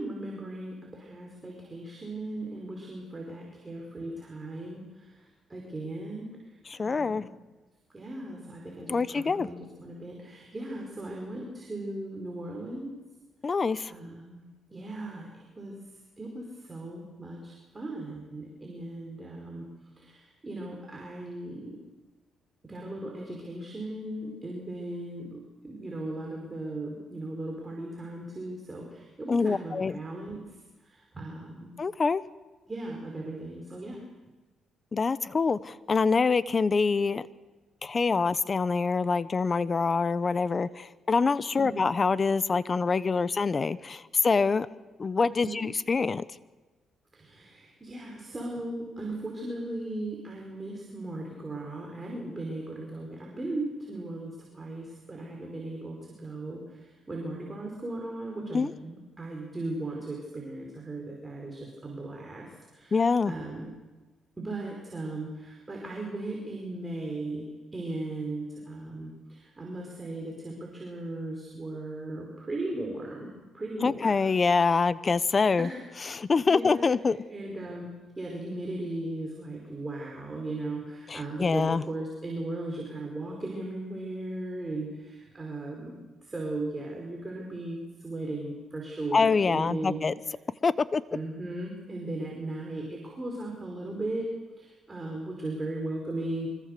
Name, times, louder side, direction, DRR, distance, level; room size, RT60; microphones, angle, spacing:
voice 1, 0.0-5.2 5.5-6.3 6.8-7.2 7.9-12.9 13.9-14.4 14.7-15.7 16.2-19.7 20.0-21.8 22.6-30.4 30.8-31.7 32.7-34.0 41.5-41.8 45.4-45.6 47.1-63.7 64.4-74.2 75.6-75.8 76.5-76.8 77.3-77.9 78.2-86.0 86.2-90.0 91.1-94.3 94.6-96.5, right 2 dB, 20° right, -1 dB, 5.2 m, -37 dB
voice 2, 6.8-7.2 8.9-9.5 13.4-13.9 29.3-30.0 31.8-32.2 34.9-37.3 37.8-44.7 45.0-46.2 58.5-58.7 62.9-63.3 73.8-75.7 76.1-77.2 81.1-81.8 89.1-90.1 90.6-91.0, left 4 dB, 35° left, 16 dB, 0.9 m, -25 dB
25.0 x 22.5 x 6.9 m, 1.2 s
cardioid pair, 90°, 0 cm